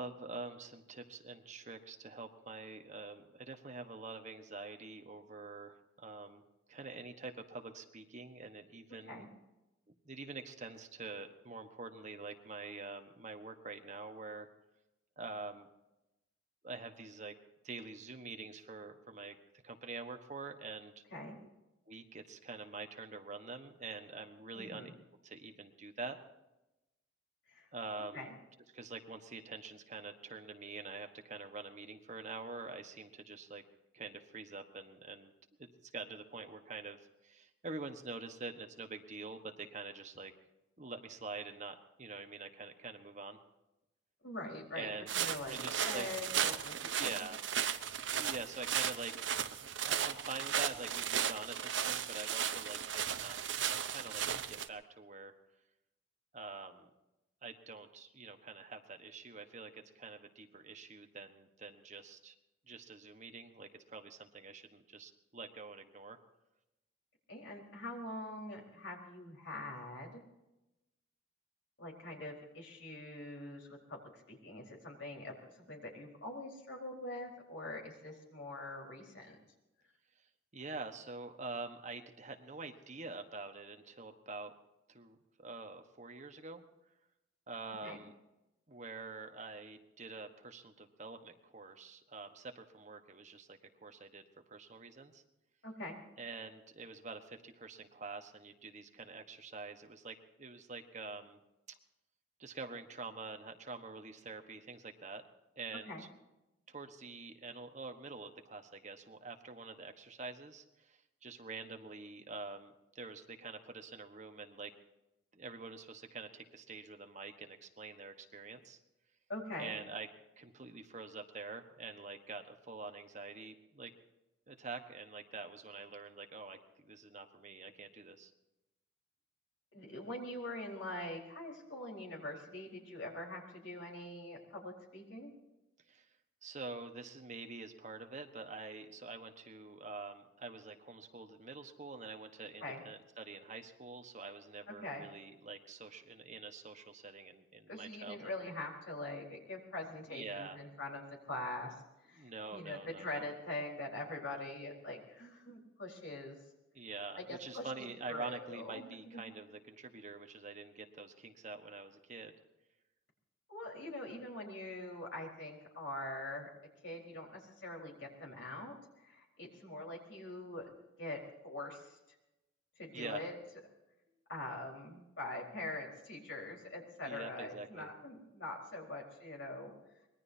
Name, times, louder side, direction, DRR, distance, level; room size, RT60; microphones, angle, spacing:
voice 1, 0.0-6.4 6.7-9.3 10.0-14.5 15.2-15.7 16.6-17.3 17.6-19.4 19.6-20.9 21.9-24.9 25.2-26.2 27.7-28.3 28.7-33.6 33.9-35.3 35.6-40.3 40.8-43.4 44.7-45.1 45.4-46.1 46.8-47.5 48.1-49.4 49.8-53.4 53.6-55.3 56.3-56.9 57.4-62.3 62.7-66.2 80.5-84.5 84.9-86.6 87.5-88.1 88.7-94.2 94.5-95.2 96.2-101.4 102.4-105.2 105.6-106.1 106.7-114.7 115.3-118.8 119.6-120.1 120.4-123.9 124.5-126.6 126.8-128.3 135.9-136.1 136.4-148.3 150.1-150.6 152.1-153.3 156.7-162.3 172.9-173.3 177.0-177.9, right 3 dB, 40° right, 6 dB, 1.2 m, -46 dB
voice 2, 24.5-24.9 27.5-27.7 28.1-28.3 44.2-45.6 45.8-46.7 67.3-70.2 71.8-79.3 87.8-88.0 95.6-96.0 105.9-106.0 119.3-119.7 129.7-135.3 142.6-142.8 144.8-145.1 147.7-151.8 152.1-156.4 157.2-157.7 158.1-159.2 163.5-166.5 166.8-168.8 169.0-172.0 172.8-173.4 174.3-179.7, left 1 dB, 75° left, 0 dB, 4.3 m, -44 dB
sound 1, 45.1-54.7, right 9 dB, 75° right, 0.8 m, -36 dB
24.5 x 20.5 x 2.8 m, 0.94 s
head